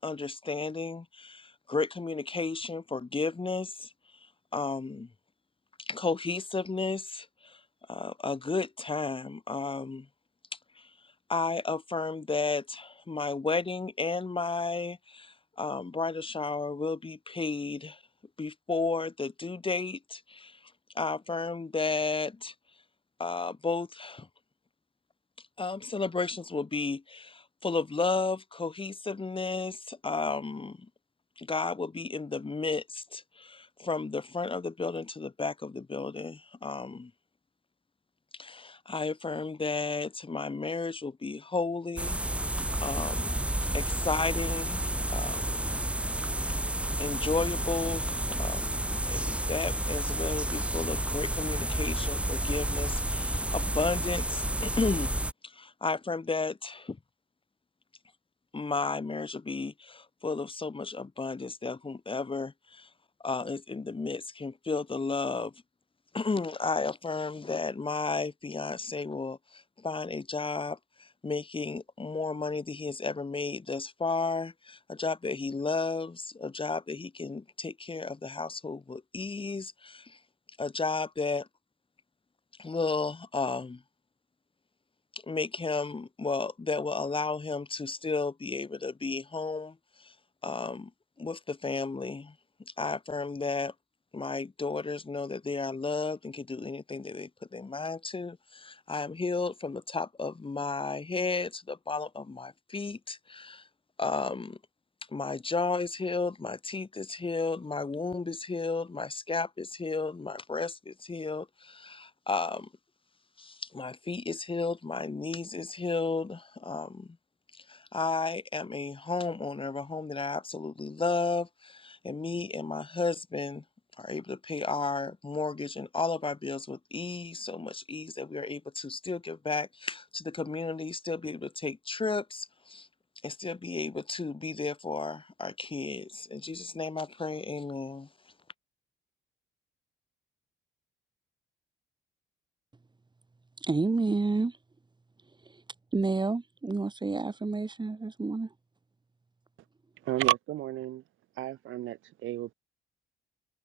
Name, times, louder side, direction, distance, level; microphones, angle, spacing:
voice 1, 0.0-3.9 4.5-5.1 5.8-7.6 7.9-10.1 10.7-10.9 11.3-18.0 18.4-22.5 23.2-24.3 25.6-30.9 31.4-37.1 38.3-45.8 46.5-46.6 47.0-55.1 55.4-57.0 58.5-62.9 63.2-65.5 66.1-80.2 80.6-81.5 82.6-83.8 85.1-90.1 90.4-90.9 91.2-92.3 92.7-93.7 94.1-103.7 104.0-104.6 105.1-112.7 113.4-117.1 117.5-123.6 124.0-132.9 133.2-138.1, left 4 dB, 25° left, 5.1 m, -33 dB
sound 1, 42.0-55.3, right 1 dB, 5° right, 1.5 m, -31 dB
voice 2, 143.6-144.6 145.5-145.6 145.9-148.5, right 3 dB, 20° right, 4.5 m, -29 dB
voice 3, 150.1-151.0 151.4-152.0 152.2-152.5, right 14 dB, 85° right, 3.2 m, -30 dB
cardioid pair, 90°, 20 cm